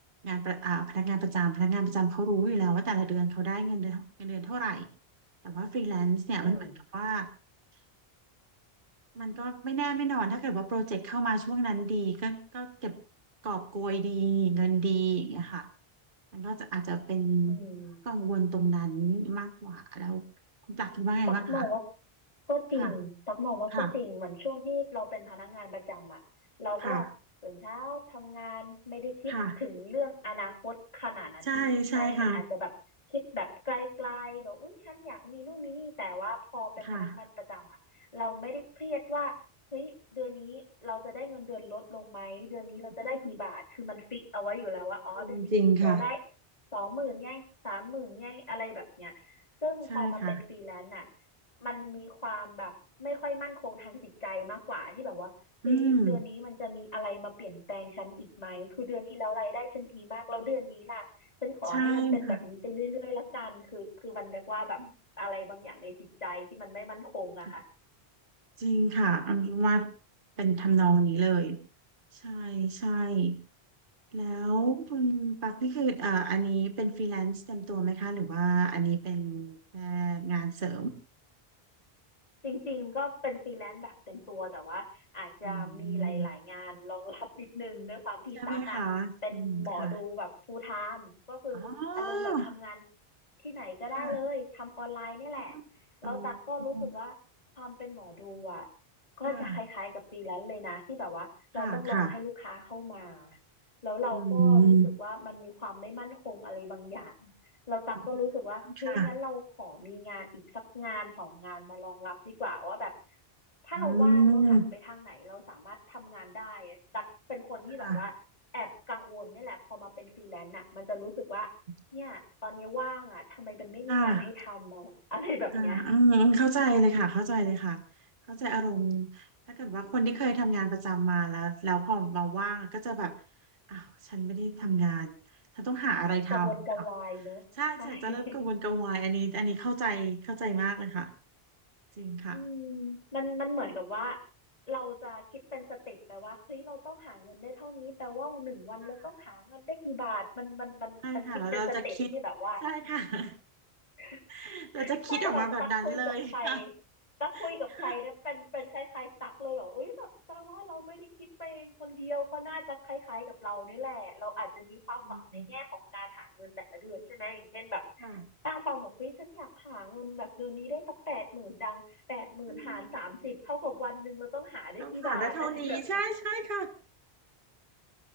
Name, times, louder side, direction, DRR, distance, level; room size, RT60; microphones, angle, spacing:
voice 1, 0.2-4.9 5.4-6.6 6.9-7.3 9.1-13.0 13.4-15.7 16.3-17.6 18.1-20.2 20.7-21.7 22.8-22.9 23.7-23.9 26.8-27.0 29.3-29.6 31.5-32.4 36.8-37.2 45.2-46.0 49.9-50.4 55.6-56.2 61.7-62.4 68.6-69.9 70.4-71.6 72.1-73.4 74.1-80.9 85.4-86.3 88.4-89.9 91.5-92.5 94.0-94.2 96.0-96.3 96.7-96.9 99.3-99.6 101.6-102.1 104.1-104.9 108.9-109.1 113.8-114.6 117.8-118.0 123.9-124.2 125.5-127.8 128.3-133.1 133.7-135.2 135.6-136.5 137.6-141.1 142.0-142.4 151.0-152.1 152.6-153.3 154.3-156.6 157.8-157.9 165.1-165.5 168.0-168.1 172.5-172.9 174.8-176.7, right 4 dB, 55° right, 6 dB, 1.5 m, -29 dB
voice 2, 6.4-6.7 17.5-18.0 21.3-21.8 22.5-26.2 26.6-27.1 27.4-31.6 31.9-32.7 33.1-37.7 37.9-39.4 39.7-45.6 45.8-46.2 46.7-51.1 51.6-52.7 53.0-55.3 55.7-64.8 65.2-67.6 82.4-88.8 89.2-91.7 92.0-92.8 93.4-95.5 96.0-97.1 97.6-98.7 99.2-101.3 101.5-103.4 103.8-107.3 107.7-112.9 113.6-114.4 114.9-118.1 118.5-121.5 121.9-125.8 136.3-137.4 137.8-138.4 142.3-144.2 144.7-145.2 145.5-152.6 154.0-154.2 154.8-156.7 157.2-168.1 168.4-176.0, left 2 dB, 40° left, 2 dB, 3.6 m, -38 dB
27.5 x 19.0 x 2.4 m, 0.34 s
omnidirectional pair, 1.0 m